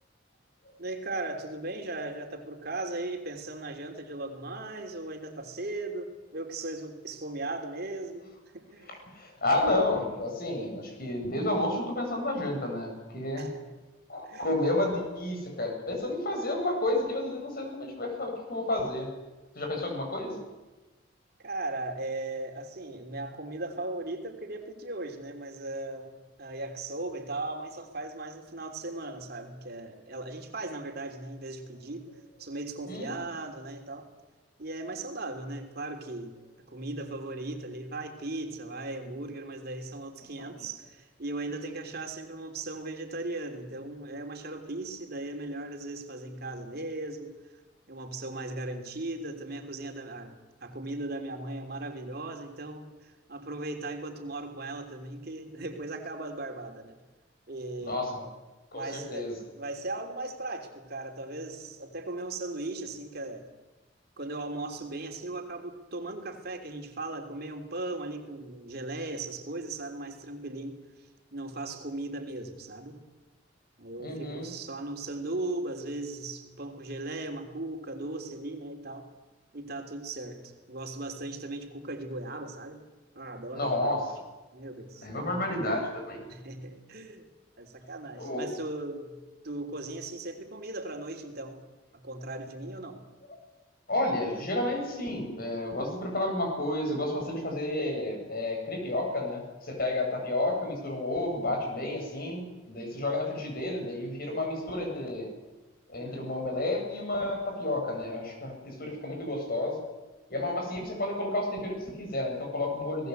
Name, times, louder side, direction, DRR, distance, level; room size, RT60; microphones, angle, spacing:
voice 1, 0.8-8.9 13.4-13.7 14.2-14.5 21.4-32.1 32.4-34.1 34.6-36.4 36.7-47.4 47.9-56.9 57.5-58.2 58.7-63.4 64.2-73.0 73.8-79.1 79.5-82.8 83.1-84.1 84.5-85.6 86.3-87.3 87.6-89.2 89.4-91.6 91.9-93.0 106.0-106.3, right 2 dB, 55° right, 4 dB, 3.3 m, -38 dB
voice 2, 8.9-13.5 14.1-19.1 19.5-20.4 32.9-33.3 40.6-40.7 57.8-58.2 58.7-59.3 74.0-74.5 83.5-84.0 85.0-86.2 88.2-88.5 93.9-105.3 105.9-109.8 110.3-113.1, left 2 dB, 50° left, 2 dB, 7.8 m, -31 dB
29.0 x 19.0 x 8.1 m, 1.1 s
head